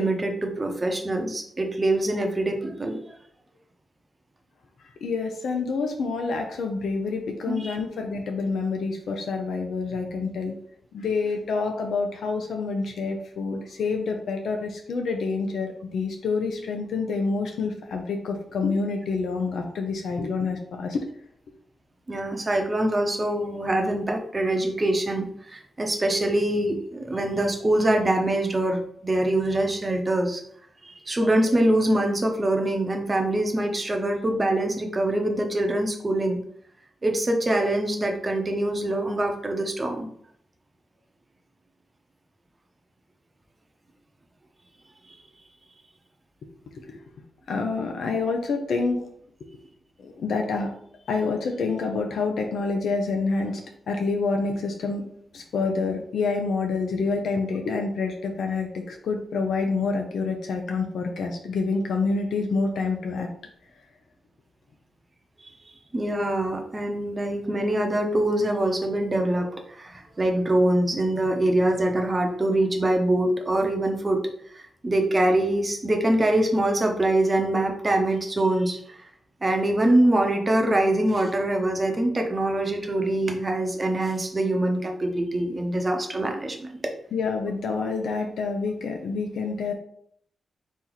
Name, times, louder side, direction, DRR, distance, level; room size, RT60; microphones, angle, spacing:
voice 1, 0.0-3.0 7.5-7.8 22.1-30.4 30.8-36.4 37.0-40.1 65.9-74.2 74.5-79.0 79.4-86.9, right 1 dB, 20° right, 3 dB, 0.7 m, -24 dB
voice 2, 5.0-10.6 10.9-21.0 46.8-47.0 47.5-49.0 50.0-50.7 51.1-53.6 53.9-55.0 55.3-63.3 87.1-89.7, left 4 dB, 85° left, 3 dB, 0.6 m, -27 dB
4.1 x 3.1 x 3.9 m, 0.65 s
wide cardioid pair, 165°, 0 cm